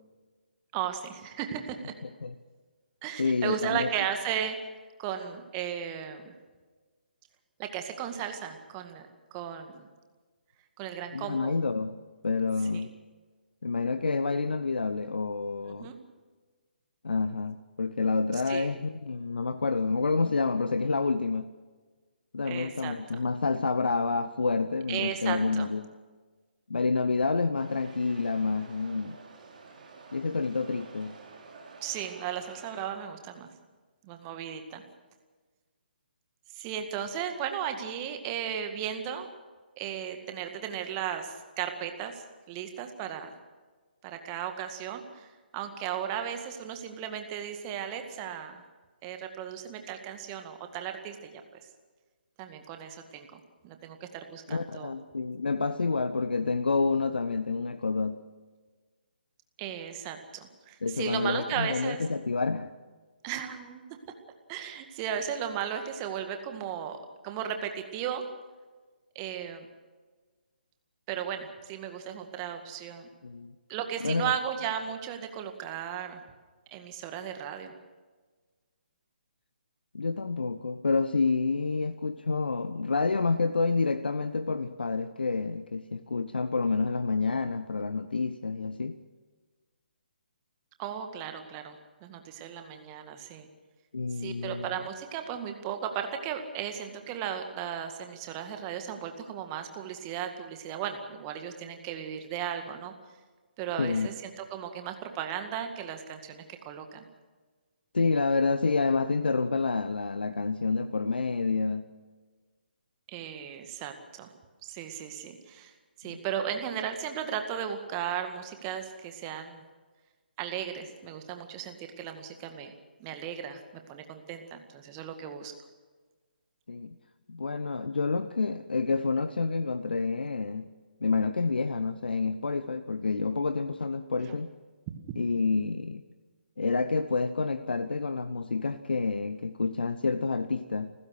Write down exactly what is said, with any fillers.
Oh, sí. Sí, Me yo gusta la que también. hace con, eh, la que hace con salsa, con con con el Gran No, no he Combo. ido, pero Sí. me imagino que es baile inolvidable o... Ujú. Ajá, porque la otra es... Sí, No me acuerdo, no me acuerdo cómo se llama, pero sé que es la última. También me gusta mucho. exacto, Es más salsa brava, fuerte, mientras que, exacto. bueno, ya- baile inolvidable es más tranquila, más... mm, y ese tonito triste. Sí, la de la salsa brava me gusta más, más movidita. Sí, entonces, bueno, allí, eh, viendo, eh, tener de tener las carpetas listas para para cada ocasión, aunque ahora a veces uno simplemente dice: "Alexa, eh, reprodúceme tal canción o o tal artista", y ya, pues, también con eso tengo, no tengo que estar Ah, buscando sí. Me pasa igual porque tengo uno también, tengo un Echo Dot. exacto. De hecho, Sí, lo cuando malo lo es que a tenga, tendría que veces se activar. sí, a veces lo malo es que se vuelve como como repetitivo, eh, pero bueno, sí me gusta, es otra opción. Mm. Lo que sí no Bueno, hago ya mucho es de colocar emisoras de radio. yo tampoco, pero sí escucho radio más que todo indirectamente por mis padres que, que sí escuchan por lo menos en las mañanas para las noticias y así. Oh, claro, claro, las noticias de la mañana, sí. Sí, pero Y para música, pues muy poco. Aparte que eh, siento que la- las emisoras de radio se han vuelto como más publicidad, publicidad. Bueno, igual ellos tienen que vivir de algo, ¿no? Pero a veces sí, siento como que es más propaganda que las canciones que colocan. sí, la verdad sí, además te interrumpen la, la, la canción de por medio. Exacto. Sí, sí, sí. Sí, pero en general siempre trato de buscar músicas que sean alegres. Me gusta mucho sentir que la música me, me alegra, me pone contenta. Entonces eso es lo que busco. Sí. Bueno, yo lo que, eh, que fue una opción que encontré, eh, me imagino que es vieja, no sé, en Spotify, porque llevo poco tiempo usando Spotify. Y era que puedes conectarte con las músicas que, que escuchan ciertos artistas.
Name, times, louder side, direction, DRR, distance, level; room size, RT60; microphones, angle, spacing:
voice 1, 0.7-1.9 3.0-4.7 5.0-6.3 7.6-9.9 10.8-11.5 12.7-12.8 15.8-16.0 18.3-18.7 22.5-22.9 24.9-25.7 31.8-33.5 34.0-34.8 36.5-39.3 39.8-43.3 44.0-48.6 49.0-51.4 52.4-54.9 59.6-62.0 63.2-63.8 64.5-68.3 69.2-69.7 71.1-73.1 73.7-76.2 76.7-77.7 90.8-93.5 94.2-102.9 103.6-107.1 113.1-114.3 114.6-115.7 116.0-119.6 120.4-122.7 123.0-125.5, right 9 dB, 25° right, 6 dB, 2.0 m, -36 dB
voice 2, 2.0-2.3 3.2-3.9 11.1-12.9 13.6-15.9 17.0-21.5 22.3-25.9 26.7-29.2 30.1-31.2 54.5-58.2 60.8-62.7 73.2-73.5 74.0-74.3 79.9-89.0 93.9-94.7 103.8-104.1 107.9-111.9 116.0-116.2 126.7-127.0 127.3-130.7 131.0-134.5 135.2-136.0 136.6-140.9, left 4 dB, 65° left, 12 dB, 0.9 m, -28 dB
sound 1, 27.6-32.8, right 4 dB, 50° right, 5.3 m, -50 dB
29.5 x 15.5 x 6.5 m, 1.4 s
figure-of-eight pair, 135°, 6 cm